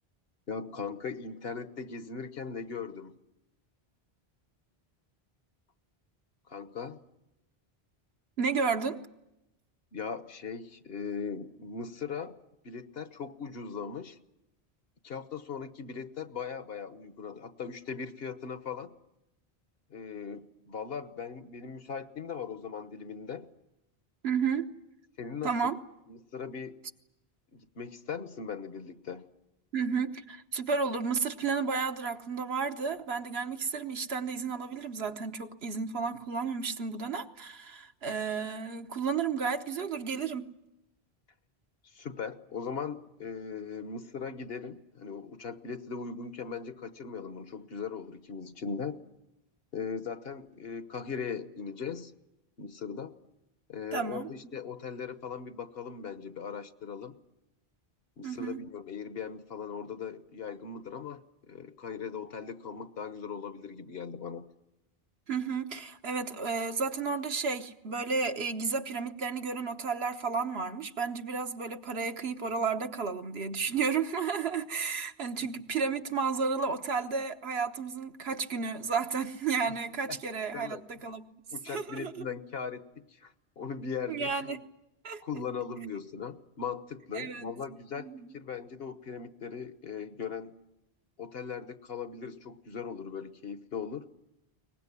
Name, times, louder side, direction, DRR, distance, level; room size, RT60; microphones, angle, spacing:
voice 1, 0.5-3.2 6.5-7.0 9.9-12.3 12.6-14.2 15.0-18.9 19.9-23.5 25.2-25.5 26.1-26.8 27.5-29.3 41.8-49.0 49.7-52.1 52.6-53.1 53.7-57.2 58.2-64.5 75.4-75.5 80.1-80.2 80.5-80.8 81.5-84.5 85.2-88.1 88.3-90.5 91.2-94.1, left 6 dB, 70° left, 11 dB, 1.4 m, -39 dB
voice 2, 8.4-9.0 24.2-24.7 25.4-25.8 29.7-40.4 53.9-54.3 58.2-58.6 65.3-81.2 81.7-82.3 84.1-84.6 85.0-85.2 87.1-87.5 88.0-88.3, right 5 dB, 80° right, 7 dB, 1.4 m, -32 dB
23.0 x 19.5 x 9.8 m, 0.92 s
omnidirectional pair, 1.0 m